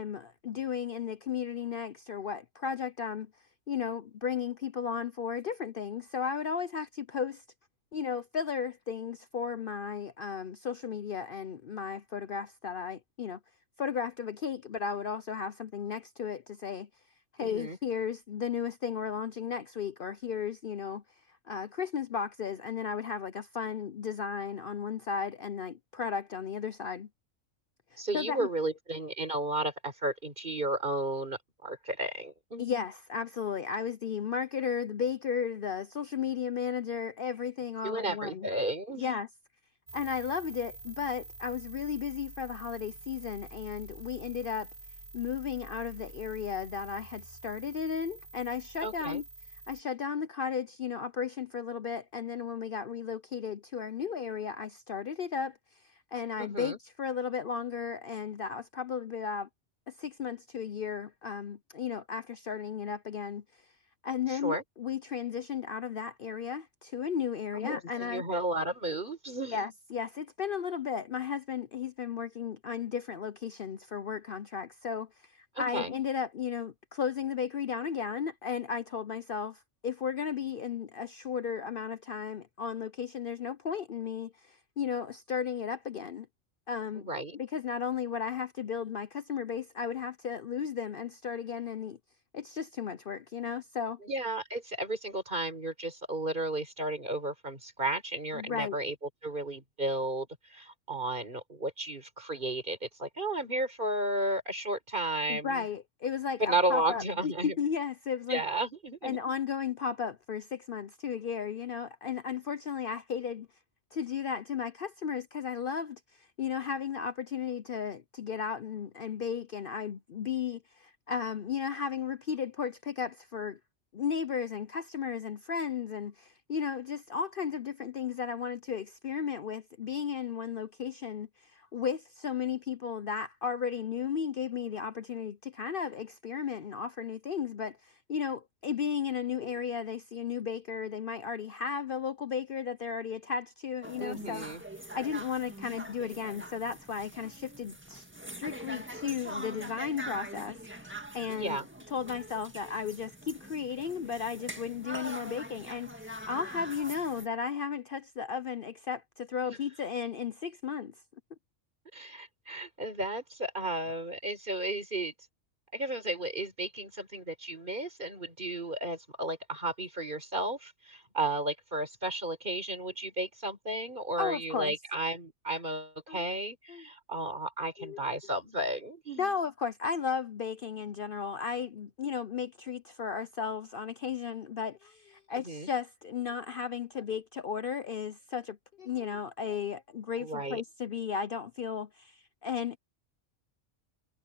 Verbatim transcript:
I'm doing in the community next or what project I'm, you know, bringing people on for, different things. So I would always have to post, you know, filler things for my um, social media and my photographs that I, you know, photographed of a cake, but I would also have something next to it to say, hey, Mhm. here's the newest thing we're launching next week, or here's, you know, uh, Christmas boxes. And then I would have like a fun design on one side and like product on the other side. So So you that, were really putting in a lot of effort into your own marketing. yes, absolutely. I was the marketer, the baker, the social media manager, everything all Doing in one. everything. Yes. And I loved it, but I was really busy for the holiday season and we ended up moving out of the area that I had started it in and I shut Okay. down I shut down the cottage, you know, operation for a little bit and then when we got relocated to our new area, I started it up and I Mhm. baked for a little bit longer and that was probably about six months to a year um, you know, after starting it up again. And then Sure. we transitioned out of that area to a new Oh, area and so I you had a lot of moves. yes, yes, it's been a little bit. My husband, he's been working on different locations for work contracts. So I Okay. ended up, you know, closing the bakery down again. And I told myself, if we're going to be in a shorter amount of time on location, there's no point in me, you know, starting it up again. Um, Right. because not only would I have to build my customer base, I would have to lose them and start again. And the, it's just too much work, you know? So, Yeah, it's every single time you're just literally starting over from scratch and you're right. never able to really build on what you've created. It's like, "Oh, I'm here for a short time, Right. It was like but a not a long pop-up. time." Yes, it was like Yeah. an ongoing pop-up for six months to a year, you know? And unfortunately, I hated to do that to my customers because I loved, you know, having the opportunity to to get out and and bake and I'd be, um, you know, having repeated porch pickups for neighbors and customers and friends and, you know, just all kinds of different things that I wanted to experiment with. Being in one location with so many people that already knew me gave me the opportunity to kind of experiment and offer new things. But, you know, it being in a new area, they see a new baker, they might already have a local baker that they're already attached to, you know, so Mhm. I didn't want to kind of do it again. So that's why I kind of shifted s- strictly to the design process and Yeah. told myself that I would just keep creating, but I just wouldn't do any more baking. And I'll have you know that I haven't touched the oven except to throw a pizza in in six months. That's, um and so is it I guess I would say, what is baking something that you miss and would do as, m like, a hobby for yourself? Uh, like, for a special occasion, would you bake something? Or are Oh, of you like, course. "I'm I'm okay, uh, I can buy something?" No, of course. I love baking in general. I, you know, make treats for ourselves on occasion, but it's Mhm. just not having to bake to order is such a, p- you know, a grateful Right. place to be. I don't feel, and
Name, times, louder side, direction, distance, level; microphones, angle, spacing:
voice 1, 0.0-3.3 3.7-7.4 7.9-13.4 13.8-16.9 17.4-21.0 21.5-27.1 27.9-28.7 32.6-38.5 39.0-39.3 39.9-44.7 45.1-49.2 49.7-55.6 56.1-59.5 59.9-63.4 64.0-68.2 69.5-75.1 75.6-86.3 86.7-87.1 87.3-92.0 92.3-94.0 98.3-98.8 105.3-108.4 109.0-113.5 113.9-123.6 123.9-144.4 144.9-148.1 148.4-151.6 151.9-160.9 174.2-174.7 176.1-176.2 176.7-176.8 177.8-178.1 179.2-192.8, left 7 dB, 55° left, 0.8 m, -34 dB
voice 2, 17.4-17.8 28.0-32.7 37.8-39.1 48.8-49.2 56.4-56.8 64.3-64.6 67.6-69.7 75.5-75.9 87.0-87.4 94.0-98.9 99.2-105.7 106.4-107.6 108.3-109.2 144.0-144.6 151.3-151.7 159.4-159.6 161.9-165.1 165.7-179.3 185.4-185.7 190.2-190.6, right 1 dB, 40° right, 4.7 m, -33 dB
sound 1, 39.9-49.8, right 2 dB, 25° right, 3.8 m, -48 dB
sound 2, 143.8-157.3, right 1 dB, 10° right, 1.7 m, -43 dB
omnidirectional pair, 1.3 m